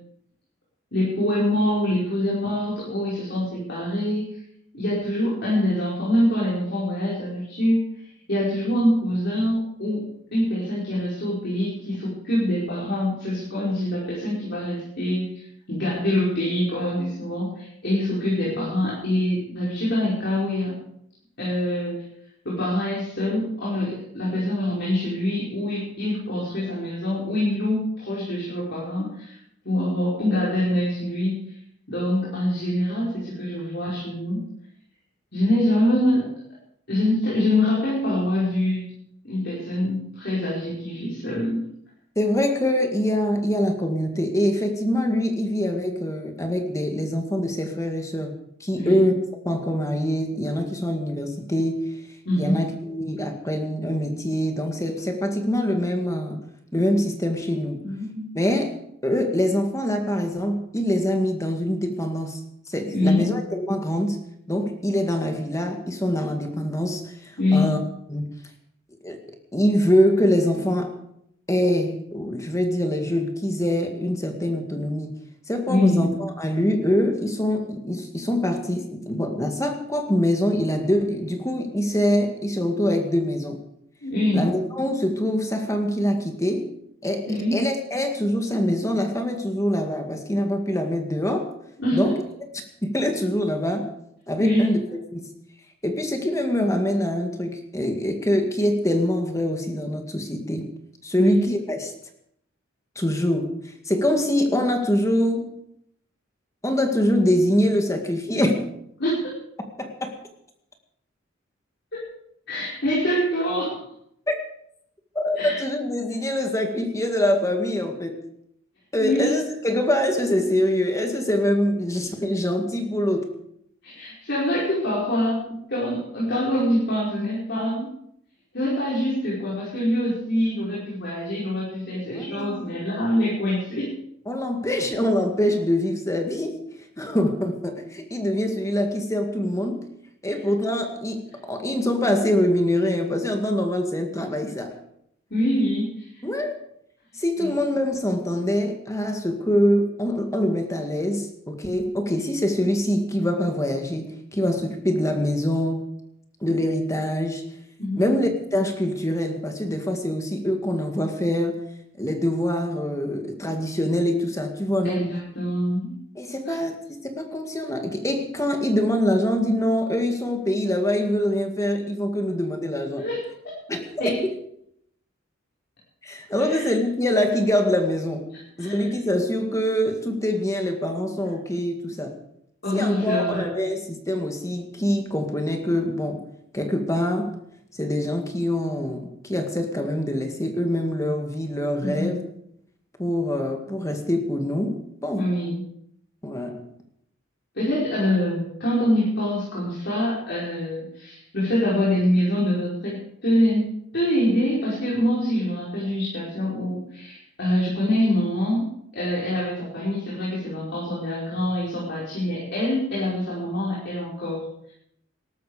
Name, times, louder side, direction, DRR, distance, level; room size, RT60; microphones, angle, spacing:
voice 1, 0.9-4.3 4.7-7.9 8.3-10.0 10.3-20.8 21.4-22.0 22.5-29.4 29.6-31.4 31.9-34.4 35.3-36.3 36.9-38.8 39.2-41.7 48.8-49.0 52.3-52.6 57.8-58.3 62.9-63.2 67.4-67.7 75.7-76.1 84.0-84.5 87.3-87.7 91.8-92.0 94.4-94.8 101.2-101.4 109.0-109.4 111.9-112.0 112.5-113.8 115.4-115.6 119.0-119.3 123.8-127.9 128.5-134.0 145.3-146.1 147.4-147.5 157.8-158.1 164.8-165.9 166.5-166.6 173.0-173.5 174.0-174.3 176.4-176.7 178.6-178.7 182.6-183.4 191.8-192.1 195.1-195.6 197.6-203.7 203.9-214.7, left 1 dB, 60° left, -7 dB, 5.3 m, -25 dB
voice 2, 42.2-48.3 48.6-49.2 49.4-52.0 52.3-56.4 56.7-57.8 58.3-58.8 59.0-62.4 62.7-64.2 64.5-67.8 68.1-68.3 69.0-69.2 69.5-71.0 71.5-75.1 75.5-83.6 84.3-86.7 87.0-91.5 91.9-92.2 92.8-93.9 94.3-94.8 95.1-95.3 95.8-100.7 101.0-101.9 103.0-105.5 106.6-108.7 109.8-110.2 114.3-114.4 115.2-118.2 118.9-123.3 132.1-132.8 134.3-136.6 137.0-139.9 140.2-144.8 146.2-146.6 147.2-155.9 156.4-157.4 158.0-161.6 162.0-165.0 166.2-173.1 173.7-174.1 176.0-178.3 178.6-182.2 182.7-186.2 186.5-187.3 187.8-192.2 193.0-195.3 196.2-196.7, left 1 dB, 15° left, 4 dB, 2.0 m, -24 dB
19.5 x 13.0 x 5.0 m, 0.73 s
head